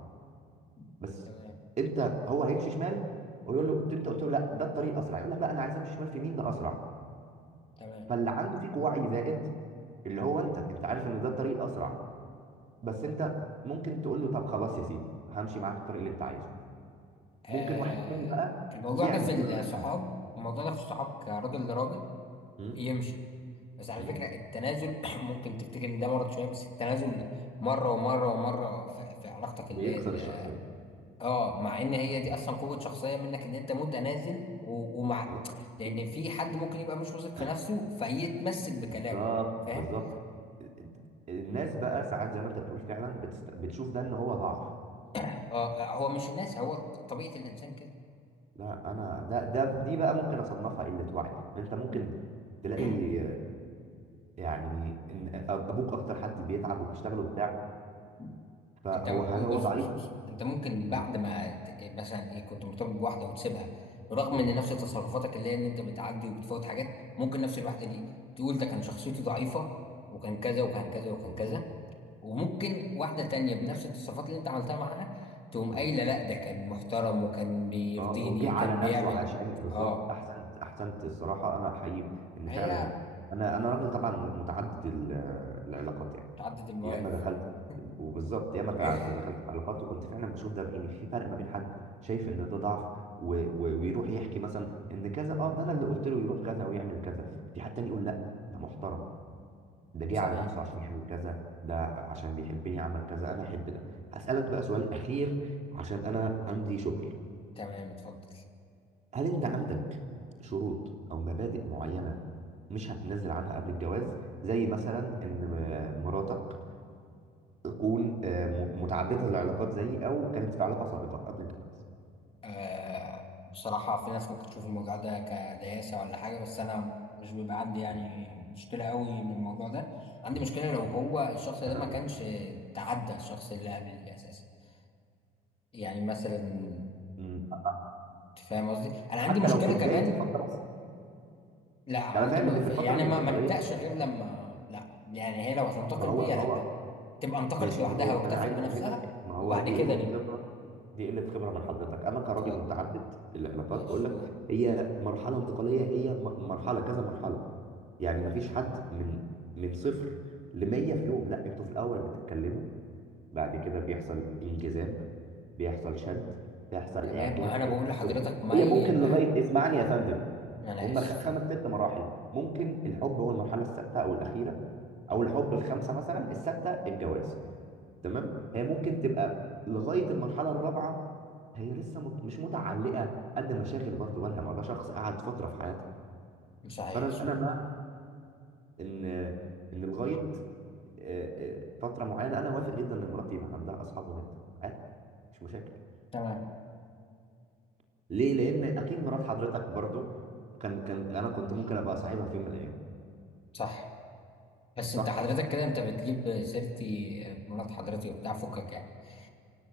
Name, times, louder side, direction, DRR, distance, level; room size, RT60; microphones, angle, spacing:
voice 1, 1.0-1.5 1.8-3.1 3.5-6.8 8.1-9.4 10.0-12.0 12.8-15.0 15.3-16.4 17.5-18.6 18.9-19.8 22.6-22.8 24.0-24.2 29.7-30.6 32.2-32.3 35.3-35.5 35.8-36.0 37.4-37.5 39.1-40.0 40.6-40.9 41.3-44.7 48.5-52.1 52.6-53.4 54.4-57.6 58.8-59.9 60.9-61.0 64.3-64.5 71.2-71.4 75.7-75.8 78.0-79.9 80.4-82.1 82.4-82.9 83.3-86.2 86.8-87.4 87.8-91.7 92.0-92.8 93.2-97.3 97.5-98.2 98.5-99.0 99.9-103.8 104.1-107.1 109.1-109.8 110.4-110.8 111.1-112.2 112.7-114.1 114.4-116.4 117.6-121.5 130.3-130.4 131.7-132.0 137.2-137.8 139.3-140.0 140.3-140.5 142.1-143.5 146.0-146.6 147.6-148.9 149.2-150.4 150.9-153.0 153.3-154.2 154.5-157.4 158.0-159.2 159.6-160.1 160.5-162.7 163.3-165.0 165.6-166.3 166.7-167.5 168.0-168.2 168.5-170.2 170.8-174.6 175.1-177.3 178.0-179.4 179.7-181.0 181.5-185.8 186.9-187.7 188.8-189.4 189.7-190.2 191.0-194.3 194.6-194.8 195.4-195.6 198.1-200.1 200.6-202.7 205.0-205.1, right 4 dB, 40° right, 2 dB, 3.4 m, -32 dB
voice 2, 17.4-18.4 18.7-22.1 22.7-23.2 23.8-27.3 27.6-30.5 31.2-39.3 39.7-39.9 45.1-47.9 51.9-52.1 52.8-53.0 58.2-58.4 58.9-59.8 60.3-63.7 64.1-66.9 67.2-68.0 68.4-69.7 70.1-71.7 72.2-79.2 79.7-80.0 82.5-82.9 86.4-87.1 87.7-87.8 88.8-89.1 100.2-100.5 107.6-108.4 122.4-129.9 130.2-134.4 135.7-136.9 138.4-140.2 141.9-146.5 147.2-149.0 149.4-150.1 152.4-152.6 153.7-154.3 167.1-169.2 170.6-171.1 186.6-187.0 196.1-196.4 203.5-203.9 204.8-209.3, left 3 dB, 30° left, 3 dB, 2.8 m, -34 dB
26.0 x 17.5 x 7.7 m, 2.4 s
cardioid pair, 115°, 18 cm